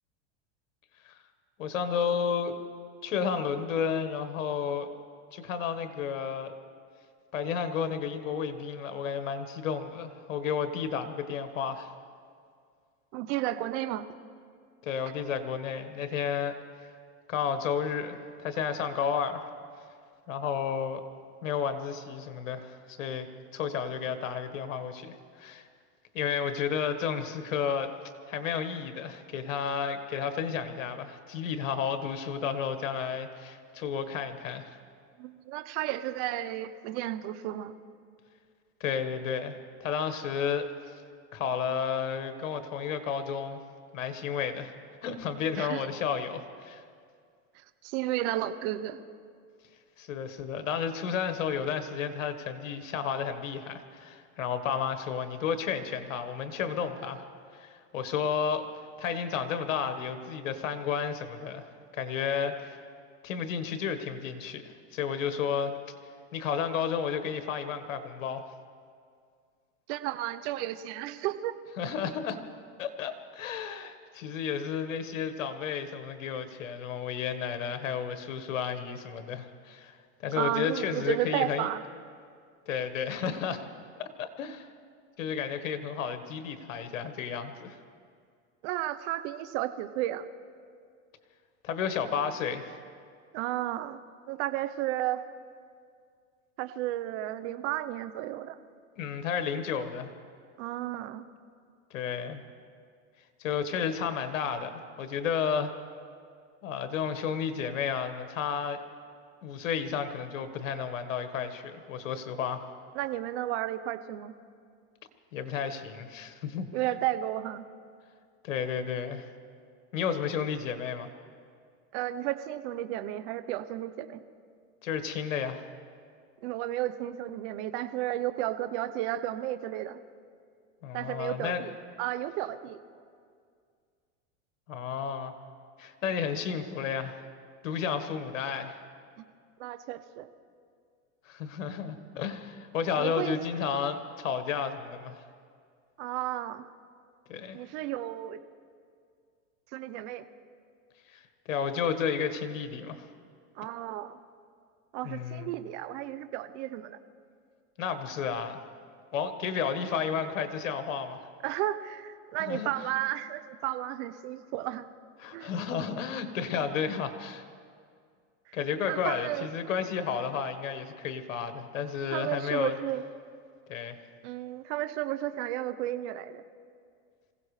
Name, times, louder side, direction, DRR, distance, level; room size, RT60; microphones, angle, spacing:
voice 1, 1.6-2.5 3.0-4.9 5.3-6.5 7.3-11.9 14.8-16.9 17.3-19.5 20.3-21.0 21.4-23.3 23.5-25.7 26.1-27.9 28.3-34.8 38.8-40.7 41.3-43.6 43.9-44.7 45.0-46.8 50.0-57.2 57.5-58.7 59.0-61.7 61.9-62.8 63.2-65.7 66.3-68.4 71.8-72.4 72.8-80.0 80.2-81.7 82.7-83.6 84.0-84.7 85.2-87.8 91.6-92.6 99.0-100.1 101.9-102.4 103.4-105.7 106.6-108.8 109.4-112.7 115.3-116.7 118.4-119.3 119.9-121.1 124.8-125.6 130.8-131.6 134.7-135.3 135.8-137.2 137.6-138.8 141.3-145.2 147.3-147.6 151.1-151.2 151.5-153.1 155.0-155.5 157.8-158.6 159.1-161.2 162.4-162.7 165.2-167.5 168.5-172.7 173.7-174.0, left 7 dB, 80° left, 8 dB, 1.6 m, -32 dB
voice 2, 13.1-14.1 35.2-37.7 45.6-45.9 47.8-49.0 69.9-71.6 80.4-81.8 88.6-90.2 93.3-94.0 94.3-95.2 96.6-98.6 100.6-101.2 112.9-114.3 116.7-117.7 121.9-124.2 126.4-130.0 130.9-131.7 132.0-132.8 139.6-140.3 143.0-143.4 146.0-146.6 147.5-148.4 149.7-150.3 153.6-154.2 154.9-157.0 161.4-164.9 165.3-165.5 168.5-168.6 168.9-169.5 172.1-173.0 174.2-176.4, right 14 dB, 60° right, 11 dB, 0.9 m, -33 dB
26.5 x 16.5 x 3.3 m, 2.2 s
supercardioid pair, 115°, 38 cm